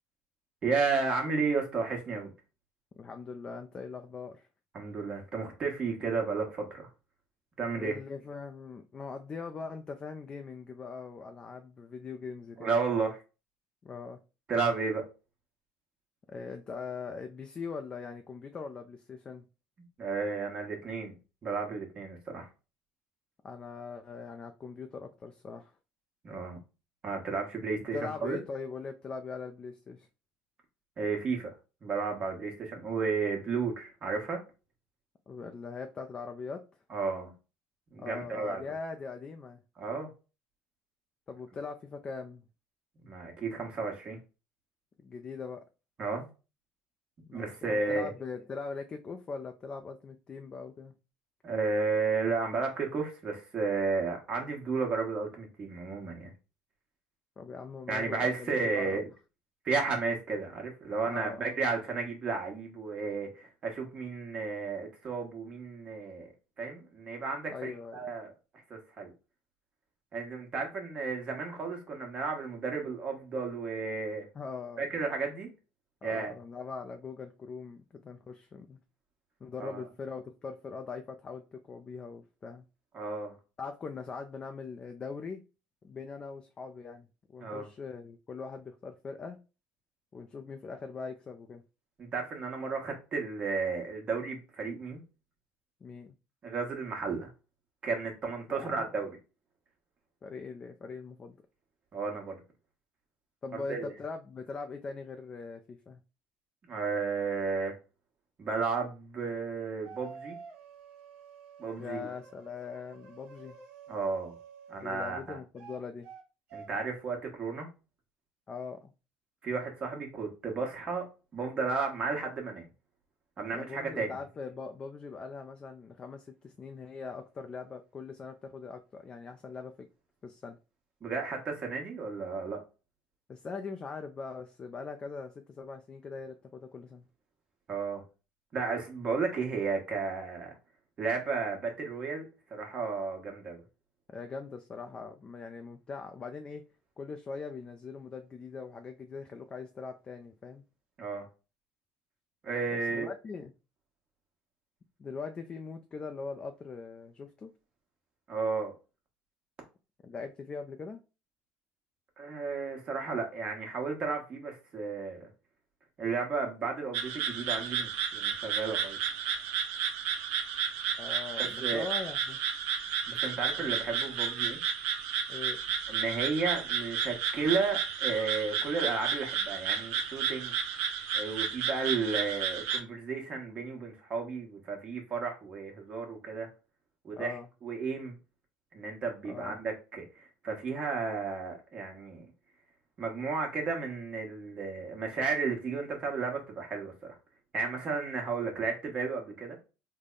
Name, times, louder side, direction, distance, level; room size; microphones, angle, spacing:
voice 1, 0.6-2.3 4.7-6.9 7.6-8.0 12.6-13.2 14.5-15.0 20.0-21.2 21.4-22.5 26.2-26.6 27.0-28.4 31.0-31.5 31.8-34.4 36.9-37.3 37.9-38.6 39.8-40.1 43.0-44.2 46.0-46.3 47.3-48.1 51.4-56.3 57.9-59.1 59.6-66.3 66.6-68.3 68.7-69.1 70.1-74.3 74.8-75.5 76.0-76.3 79.6-79.8 82.9-83.3 87.4-87.6 92.0-95.0 96.4-97.3 97.8-99.2 101.9-102.4 103.5-103.9 106.7-107.7 108.4-110.4 111.6-112.1 113.9-114.3 114.7-115.4 116.5-117.7 119.4-121.0 121.3-122.7 123.4-124.2 131.0-132.6 137.7-138.0 138.5-140.5 141.0-143.6 151.0-151.3 152.4-153.1 158.3-158.7 162.2-165.3 166.0-169.0 171.4-171.8 173.1-174.6 175.9-180.6 181.1-186.5 187.0-188.2 188.7-192.2 193.0-197.2 197.5-199.6, right 4 dB, 35° right, 1.3 m, -33 dB
voice 2, 3.0-4.5 7.8-12.7 13.8-14.2 16.3-19.4 23.4-25.7 27.9-30.1 35.3-36.6 38.0-39.6 41.3-42.4 45.0-45.6 47.3-50.9 57.4-59.0 61.1-61.6 67.5-68.0 74.3-74.8 76.0-78.8 79.4-82.6 83.6-85.4 85.8-89.4 90.1-91.6 95.8-96.1 98.5-98.9 100.2-101.4 103.4-106.0 111.8-113.6 114.8-116.1 118.5-118.9 123.5-129.9 130.2-130.6 133.3-137.0 144.1-146.6 147.0-150.6 152.7-153.5 155.0-157.5 160.0-161.0 171.0-172.4 173.6-173.7 175.3-175.6 187.1-187.5 189.3-189.6, left 5 dB, 30° left, 0.4 m, -41 dB
sound 1, 109.8-115.0 115.6-116.2 116.5-116.7, right 6 dB, 55° right, 1.1 m, -50 dB
sound 2, 166.9-182.8, right 7 dB, 75° right, 0.6 m, -32 dB
3.4 x 2.2 x 3.8 m
supercardioid pair, 100°, 3 cm